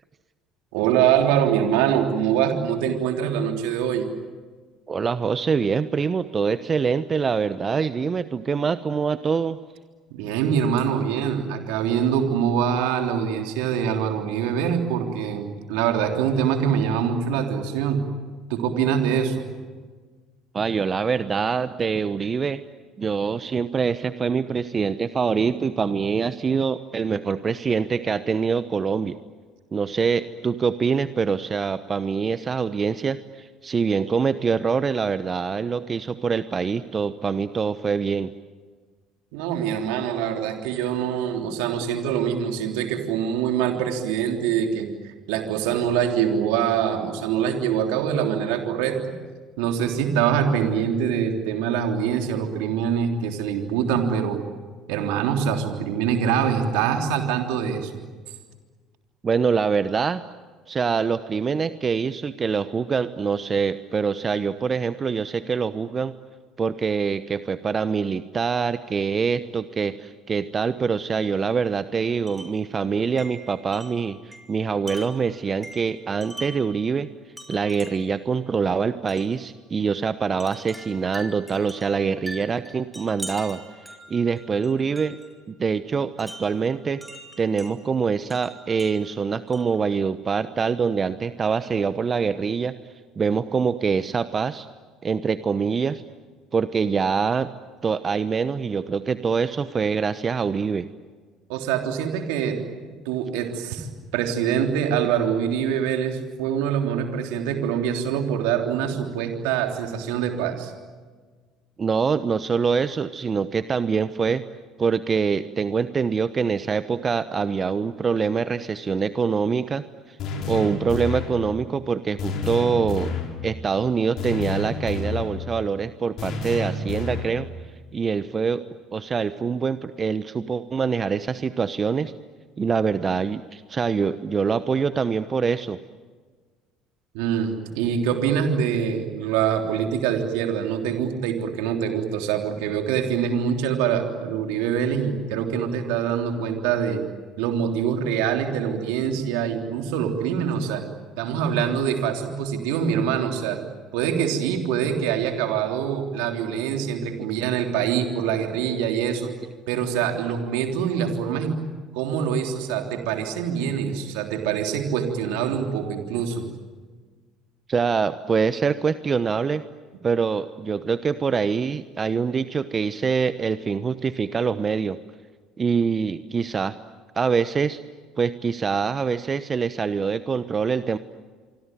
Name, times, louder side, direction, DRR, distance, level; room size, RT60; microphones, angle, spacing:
voice 1, 0.7-4.1 10.1-18.1 18.5-19.5 39.3-49.1 49.6-54.4 54.9-58.0 101.5-102.6 103.1-103.9 104.1-110.7 137.1-147.0 147.4-150.8 151.2-153.6 153.9-159.3 159.7-161.6 161.9-166.4, right 8 dB, 70° right, 4 dB, 3.5 m, -24 dB
voice 2, 4.9-9.6 20.5-22.6 23.0-29.2 29.7-38.3 59.2-60.2 60.7-66.1 66.6-77.1 77.5-85.2 85.6-87.0 87.4-92.7 93.2-94.7 95.0-96.0 96.5-97.5 97.8-100.9 111.8-114.4 114.8-120.2 120.5-123.1 123.4-127.5 127.9-128.6 128.9-132.1 132.6-135.8 167.7-169.6 170.0-175.0 175.6-176.8 177.1-177.8 178.2-181.0, right 5 dB, 35° right, 13 dB, 1.0 m, -24 dB
Wind chime, 72.3-72.6 73.2-76.8 77.4-78.2 79.1-79.3 80.4-85.3 86.2-87.7 88.3-89.8, right 1 dB, 5° right, 5.7 m, -42 dB
sound 1, 120.2-121.4 122.2-123.4 124.2-125.4 126.2-127.4, left 3 dB, 60° left, 5.7 m, -29 dB
25.5 x 25.0 x 9.3 m, 1.4 s
hypercardioid pair, 65°, 0 cm